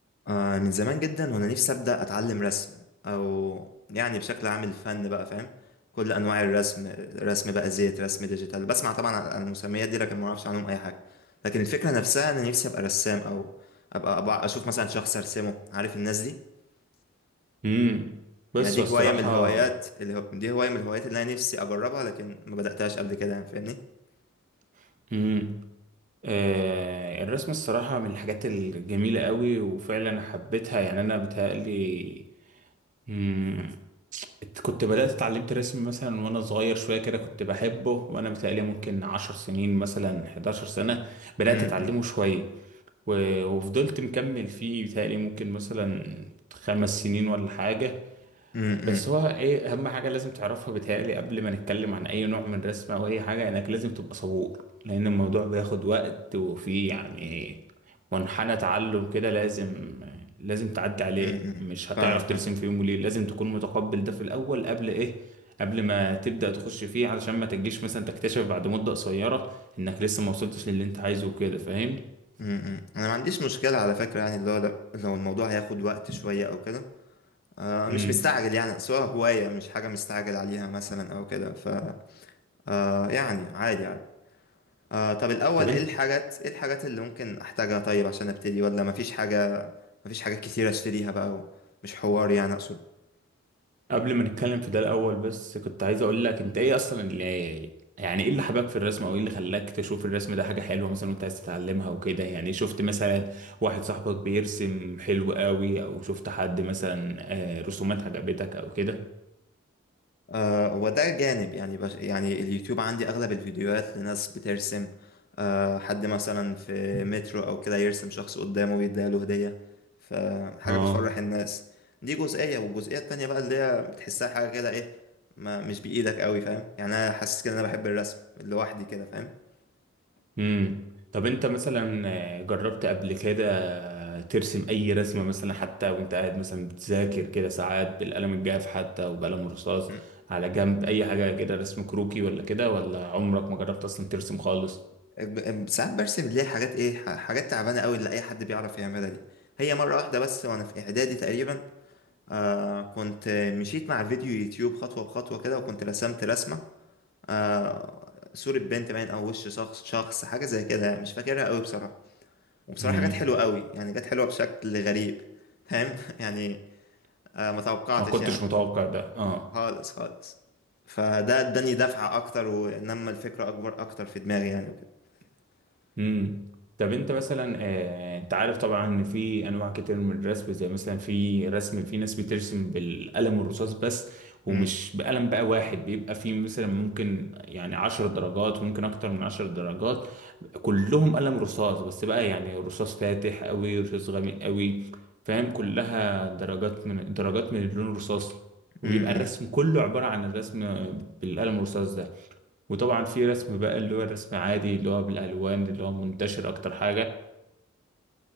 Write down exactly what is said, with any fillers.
آه من زمان جدا وانا نفسي ابدا اتعلم رسم او يعني بشكل عام الفن بقى فاهم. كل انواع الرسم، رسم بقى زيت، رسم ديجيتال، بسمع طبعا عن المسميات دي لكن ما اعرفش عنهم اي حاجه. لكن الفكره نفسها انا نفسي ابقى رسام او ابقى, أبقى اشوف مثلا شخص ارسمه، عارف الناس دي. امم يعني بس دي هوايه من الصراحة. الهوايات اللي هو دي هوايه من الهوايات اللي انا نفسي اجربها لكن ما بداتهاش قبل كده، يعني فاهمني. امم آه الرسم الصراحة من الحاجات الجميلة قوي وفعلا حبيتها، يعني أنا بتهيألي. مم. كنت بدأت اتعلمت رسم مثلا وأنا صغير شوية كده، كنت بحبه وأنا بتهيألي ممكن عشر سنين مثلا حداشر سنة بدأت أتعلمه امم شوية. و- وفضلت مكمل فيه بتهيألي ممكن مثلا خمس سنين ولا حاجة. بس امم هو ايه اهم حاجه لازم تعرفها بتهيألي قبل ما نتكلم عن اي نوع من الرسم او اي حاجه، انك لازم تبقى صبور لان الموضوع بياخد وقت وفي يعني منحنى تعلم كده، لازم لازم تعدي عليه، امم مش هتعرف فاهمك فاهم. ترسم في يوم وليله. لازم تكون متقبل ده في الاول قبل ايه، قبل ما تبدأ تخش فيه، علشان ما تجيش مثلا تكتشف بعد مدة قصيرة انك لسه ما وصلتش للي انت عايزه كده، فاهم؟ امم انا ما عنديش مشكله على فكره، يعني اللي هو لو لو الموضوع هياخد وقت شويه او كده. آه مش امم مستعجل، يعني سواء هواية مش حاجة مستعجل عليها مثلا أو كده، ف آه يعني عادي عادي. آه طب الأول طب إيه انت الحاجات إيه الحاجات اللي ممكن أحتاجها طيب عشان أبتدي، ولا مفيش حاجة مفيش حاجات كتير أشتريها بقى، مش حوار يعني أقصد. قبل ما نتكلم في ده الاول، بس كنت عايز اقول لك انت ايه اصلا اللي يعني ايه اللي حباك في الرسم، او ايه اللي خلاك تشوف الرسم ده حاجه حلوه مثلا وانت عايز تتعلمها وكده؟ يعني شفت مثلا واحد صاحبك بيرسم حلو قوي، او شفت حد مثلا آه، رسومات عجبتك او كده؟ آه وده جانب يعني بش يعني اليوتيوب عندي أغلب الفيديوهات لناس بترسم. آه حد مثلا في مترو أو كده يرسم شخص قدامه ويديها له هدية، فحاجة بتفرح اه. الناس. دي جزئية، والجزئية التانية بقى اللي هي بتحسها حاجة كده إيه، ما مش بإيدك قوي فاهم. يعني أنا حاسس كده إن أنا بحب الرسم لوحدي كده فاهم. امم طب انت مثلا آه، جربت قبل كده ترسم اي رسمه مثلا، حتى وانت قاعد مثلا بتذاكر كده ساعات بالقلم الجاف حتى وبقلم الرصاص على جنب، اي حاجه كده رسم كروكي ولا كده، ولا عمرك ما جربت اصلا ترسم خالص؟ ب- ساعات برسم اللي هي حاجات ايه، ح- حاجات تعبانه قوي اللي اي حد بيعرف يعملها دي. هي مره واحده بس وانا في اعدادي تقريبا. آه كنت مشيت مع فيديو يوتيوب خطوه بخطوه كده، وكنت رسمت رسمه. آه صوره بنت باين او وش شخص شخص حاجه زي كده يعني، مش فاكرها قوي بصراحه. وبصراحه جت حلوه امم قوي، يعني جت حلوه بشكل غريب فاهم يعني. آه ما ما توقعتش كنتش يعني. متوقع ده، اه. خالص خالص. فده اداني دفعه اكتر ونمى الفكره اكبر اكتر في دماغي يعني وكده. امم طب انت مثلا آه، انت عارف طبعا ان في انواع كتير من الرسم، زي مثلا في رسم، في ناس بترسم بالقلم الرصاص بس، ومش بقلم بقى واحد، بيبقى في مثلا ممكن يعني عشر درجات وممكن اكتر من عشر درجات، كلهم قلم رصاص بس بقى، يعني رصاص فاتح قوي، رصاص غامق قوي، فاهم؟ كلها درجات من درجات من اللون الرصاصي، وبيبقى امم الرسم كله عبارة عن الرسم بالقلم الرصاص ده. وطبعا في رسم بقى اللي هو الرسم عادي اللي هو بالالوان اللي هو منتشر اكتر حاجه.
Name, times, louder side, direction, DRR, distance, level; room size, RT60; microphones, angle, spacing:
voice 1, 0.3-2.7 3.0-5.5 5.9-11.0 11.4-13.5 13.9-16.4 18.5-23.8 41.5-41.9 48.5-49.0 61.2-61.6 62.0-62.4 72.4-76.9 77.6-82.3 82.7-84.0 84.9-89.7 90.0-91.4 91.8-92.8 110.3-114.9 115.4-119.6 120.1-121.6 122.0-124.9 125.4-129.3 139.9-140.0 145.2-149.2 149.6-151.6 152.3-156.6 157.3-157.9 158.3-161.9 162.7-165.2 165.7-166.6 167.3-168.4 169.5-170.3 170.9-174.8 184.5-184.7 198.8-199.3, left 4 dB, 50° left, 10 dB, 0.6 m, -28 dB
voice 2, 17.6-18.2 18.5-19.7 25.1-25.7 26.2-32.2 33.1-33.8 34.1-34.3 34.6-42.5 43.1-48.0 48.9-54.6 54.8-57.6 58.1-65.2 65.6-69.5 69.8-72.0 76.1-76.2 77.9-78.3 85.6-85.8 93.9-97.7 98.0-109.0 120.6-121.1 130.4-144.8 162.8-163.2 168.0-169.5 176.0-176.5 176.8-194.9 195.3-198.4 198.8-202.1 202.7-207.0, right 2 dB, 40° right, 9 dB, 0.7 m, -28 dB
10.5 x 4.9 x 7.3 m, 0.90 s
head